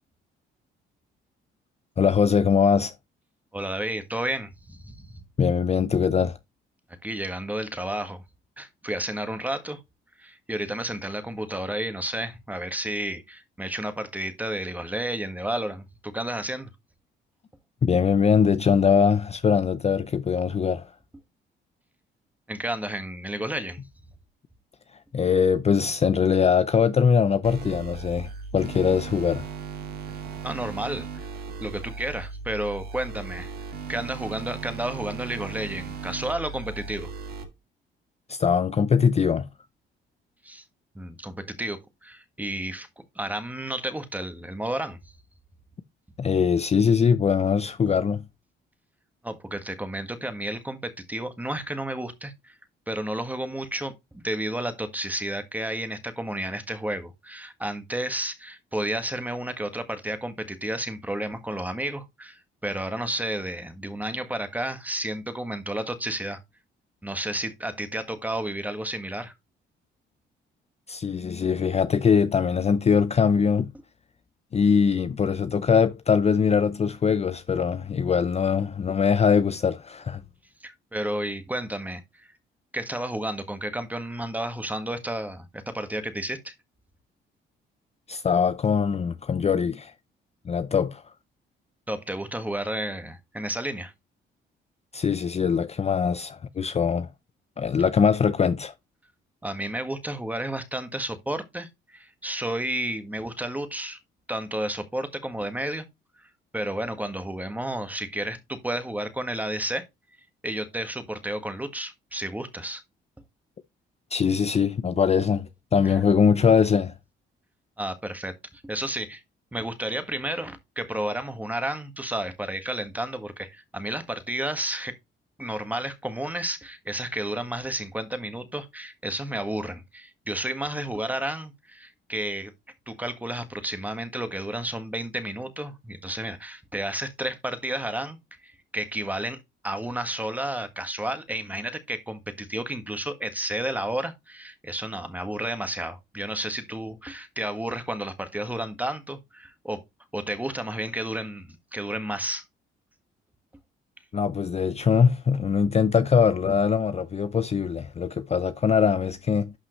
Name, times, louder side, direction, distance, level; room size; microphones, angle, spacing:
voice 1, 2.0-2.9 5.4-6.4 17.8-20.9 25.1-29.5 38.3-39.5 46.2-48.2 70.9-73.7 74.5-80.2 88.1-89.9 90.5-91.0 94.9-97.1 97.6-98.7 114.1-116.9 154.1-159.5, left 6 dB, 30° left, 0.5 m, -22 dB
voice 2, 3.5-5.2 7.0-8.2 8.6-9.8 10.2-16.7 22.5-23.8 30.4-31.1 31.6-33.5 33.9-37.1 40.4-40.6 40.9-42.9 43.1-45.0 49.2-52.5 52.9-66.4 67.0-69.3 80.6-82.3 82.7-86.5 91.9-93.9 99.4-104.0 104.3-105.8 106.5-109.8 110.4-112.8 115.8-116.0 117.8-119.2 119.5-124.9 125.4-132.5 132.9-138.2 138.4-139.4 139.6-149.8 150.1-152.4, right 1 dB, 10° right, 1.6 m, -31 dB
sound 1, 27.4-37.4, right 5 dB, 50° right, 2.4 m, -37 dB
11.5 x 5.6 x 3.1 m
cardioid pair, 90°, 20 cm